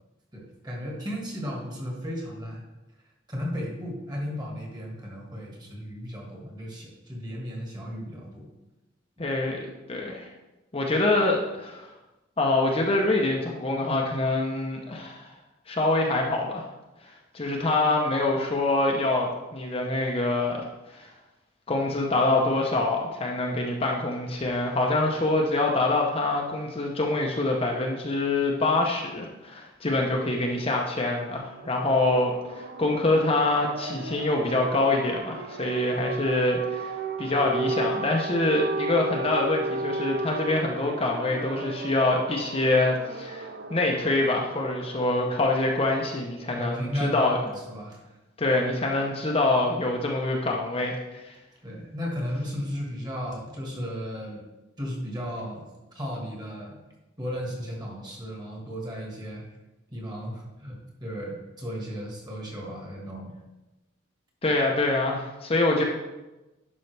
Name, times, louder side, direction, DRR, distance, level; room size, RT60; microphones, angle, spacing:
voice 1, 0.3-2.6 3.3-8.5 46.5-47.3 47.7-48.1 51.6-54.4 54.8-56.8 57.2-59.4 59.9-63.3, equal, 20° right, -1 dB, 1.7 m, -35 dB
voice 2, 9.2-10.3 10.7-11.9 12.4-15.3 15.7-16.7 17.1-21.1 21.7-36.9 37.2-47.4 48.4-51.3 64.4-65.8, left 2 dB, 30° left, 0 dB, 0.7 m, -25 dB
sound 1, 31.5-46.2, right 3 dB, 50° right, 0.5 m, -35 dB
11.0 x 5.4 x 3.3 m, 1.1 s
head